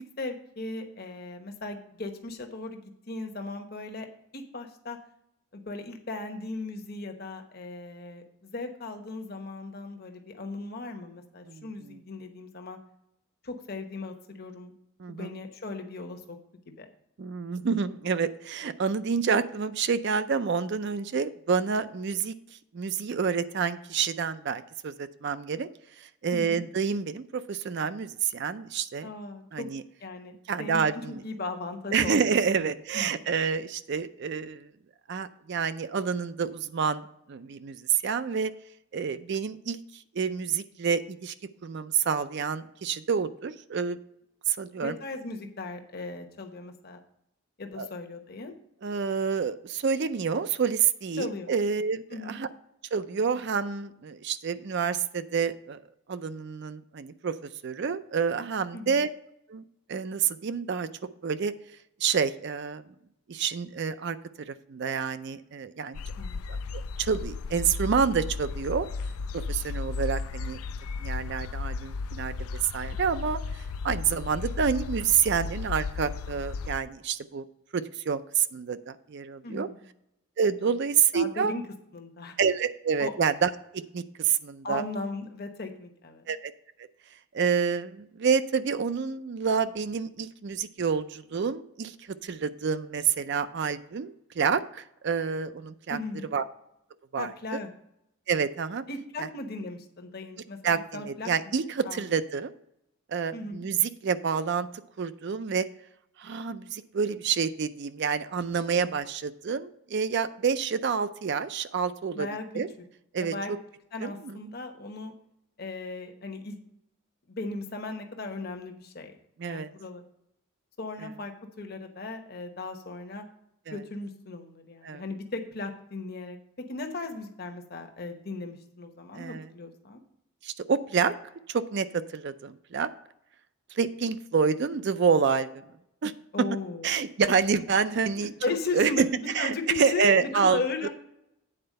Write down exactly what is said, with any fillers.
zevki, eee, mesela geçmişe doğru gittiğin zaman, böyle, ilk başta, böyle, ilk beğendiğin müziği ya da, eee, zevk aldığın zamandan, böyle, bir anın var mı? Mesela, "Şu Hımm. müziği dinlediğim zaman çok sevdiğimi hatırlıyorum, Hı bu hı. beni şöyle bir yola soktu." gibi. Hımm. Evet. Anı deyince aklıma bir şey geldi ama ondan önce bana müzik müziği öğreten kişiden belki söz etmem gerek. Hı hı. Eee, dayım benim profesyonel müzisyen. İşte, A! Çok, hani, yani, kendi senin için çok albümle iyi bir avantaj olmuş Evet. tabii. Eee, işte, eee, a yani, alanında uzman, ııı, bir müzisyen ve, eee, benim ilk, eee, müzikle ilişki kurmamı sağlayan kişi de odur. Iıı, Ne sanıyorum tarz müzikler, eee, çalıyor mesela ya da söylüyor dayın? Iıı, söylemiyor, solist değil. Çalıyor. Eee, Hı hı. hem çalıyor hem, eee, işte, üniversitede, ııı, alanının, hani, profesörü, ııı, Hı hem hı. de, eee, nasıl diyeyim, daha çok, böyle, şey, eee, işin, eee, arka tarafında, yani, eee, yani, ça çalı enstrüman da çalıyor profesyonel olarak, hani, birtakım yerlerde, albümlerde vs. ama aynı zamanda da, hani, müzisyenlerin arka, ııı, yani, işte, bu prodüksiyon kısmında da yer Hı hı. alıyor. Eee, Daha dolayısıyla derin kısmında. Evet, evet, O yani, daha teknik kısmında. anlam ve teknik, evet. Evet, evet. Eee, ve tabii onunla benim ilk müzik yolculuğum, ilk hatırladığım mesela albüm, plak. Eee, onun Hı hı. plakları var, kabı Ha, vardı. plak. Evet, ha ha. İlk Yani plak mı dinlemiştin dayın? İlk Mesela plak sana dinledi plak yani, mı ilk A! hatırladığım, eee, Hı hı. müzikle bağlantı kurduğum ve "Ha, müzik böyle bir şey." dediğim, yani, anlamaya başladığım, eee, ya beş ya da altı yaş, altı Bayağı olabilir. küçük. Ya, Evet, bayağı çok küçükten küçüğüm. Hı hı. aslında onu, eee, hani, ilk benimsemen ne kadar önemli bir şey. Yani, Evet. buraları sonra Evet. farklı türlere de, eee, daha sonra Evet. götürmüşsün onları, yani. Evet. Hani, bir tek plak dinleyerek. Peki ne tarz müzikler mesela, eee, dinlemiştin o zaman Eee, hatırlıyorsan? işte, o plak, çok net hatırladığım plak, Pi Pink Floyd'un The Wall albümü. O! Yani, ben, hani, çok beş yaşındaki bir çocuk için Evet, biraz ağır altı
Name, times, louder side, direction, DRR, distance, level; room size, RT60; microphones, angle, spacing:
voice 1, 0.0-4.1 4.3-5.0 5.5-12.8 13.4-14.7 15.1-16.4 16.7-16.9 26.3-26.6 29.0-29.7 30.0-30.3 30.6-32.2 32.6-33.1 44.8-47.0 47.6-48.5 51.2-51.5 52.1-52.4 58.7-59.0 66.2-66.4 79.4-79.8 80.6-80.7 81.1-81.6 81.9-82.4 83.0-83.1 84.6-86.2 95.9-96.3 97.2-97.7 98.9-100.6 100.9-101.3 101.8-102.1 103.3-103.6 112.1-112.5 113.2-113.5 113.9-115.1 115.6-116.6 117.3-119.1 119.4-120.0 120.8-121.3 121.6-123.2 123.7-130.0 136.3-137.0 138.2-140.9, left 3 dB, 45° left, 5 dB, 1.0 m, -37 dB
voice 2, 11.5-12.0 15.0-15.3 17.2-22.3 22.7-25.7 26.2-29.1 29.5-29.8 30.5-31.2 31.9-34.7 35.1-38.5 38.9-39.8 40.1-41.3 41.6-44.0 44.5-45.0 47.8-47.9 48.8-52.5 52.9-55.8 56.1-57.3 57.6-59.1 59.5-59.6 59.9-60.9 61.2-61.5 62.0-62.8 63.3-66.0 66.7-68.9 69.3-70.6 71.0-72.3 72.7-73.4 73.8-77.4 77.7-79.7 80.4-81.5 82.4-84.8 86.3-86.5 87.3-96.0 96.3-96.4 97.1-97.3 98.3-98.8 100.6-102.5 103.1-104.7 105.0-105.7 106.2-112.3 112.5-112.7 113.1-113.3 114.0-114.4 119.4-119.7 123.7-123.8 124.8-125.0 129.1-129.5 130.4-131.1 131.5-132.9 133.7-135.5 136.0-136.1 136.8-138.3 138.7-139.1 139.3-140.9, right 6 dB, 50° right, 12 dB, 0.4 m, -28 dB
sound 1, 66.0-76.8, left 4 dB, 75° left, 0.4 m, -34 dB
8.8 x 4.4 x 6.4 m, 0.77 s
head